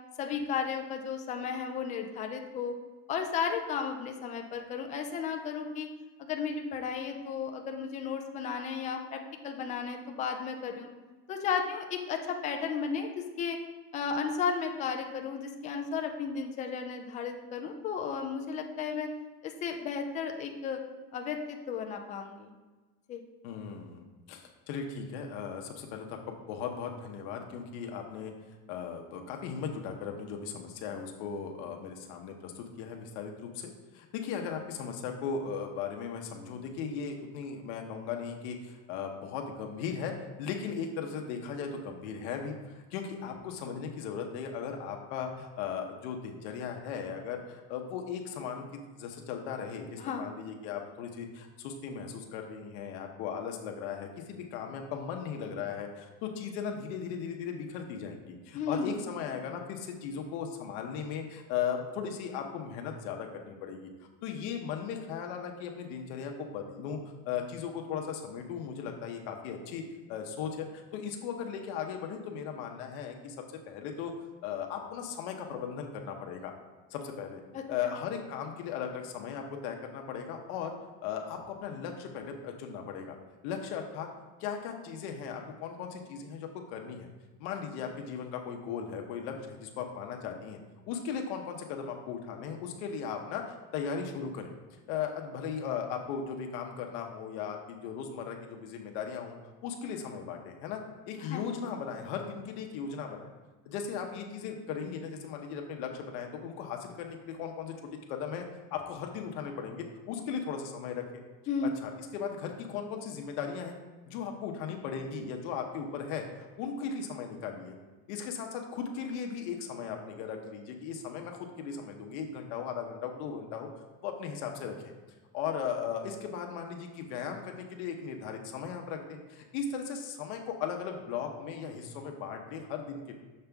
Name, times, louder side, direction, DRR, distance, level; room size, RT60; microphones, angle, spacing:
voice 1, 0.2-2.7 3.1-5.9 6.2-10.9 11.3-13.6 13.9-19.1 19.4-20.8 21.1-22.5 23.1-23.2 50.0-50.2 58.5-59.0 77.5-77.9 101.2-101.5 111.5-111.7, left 6 dB, 20° left, 4 dB, 0.4 m, -34 dB
voice 2, 23.4-28.3 28.7-63.9 64.2-67.0 67.3-69.8 70.1-73.3 73.7-74.1 74.4-76.5 76.9-77.4 77.7-80.7 81.0-83.2 83.4-84.1 84.4-87.1 87.4-90.6 90.9-94.5 94.9-99.4 99.6-100.8 101.1-103.3 103.6-107.7 108.1-108.4 108.7-111.0 111.6-113.7 114.1-117.7 118.1-123.7 124.0-124.8 125.3-133.1, left 7 dB, 70° left, 3 dB, 1.0 m, -37 dB
6.7 x 5.4 x 3.5 m, 1.3 s
cardioid pair, 180°, 36 cm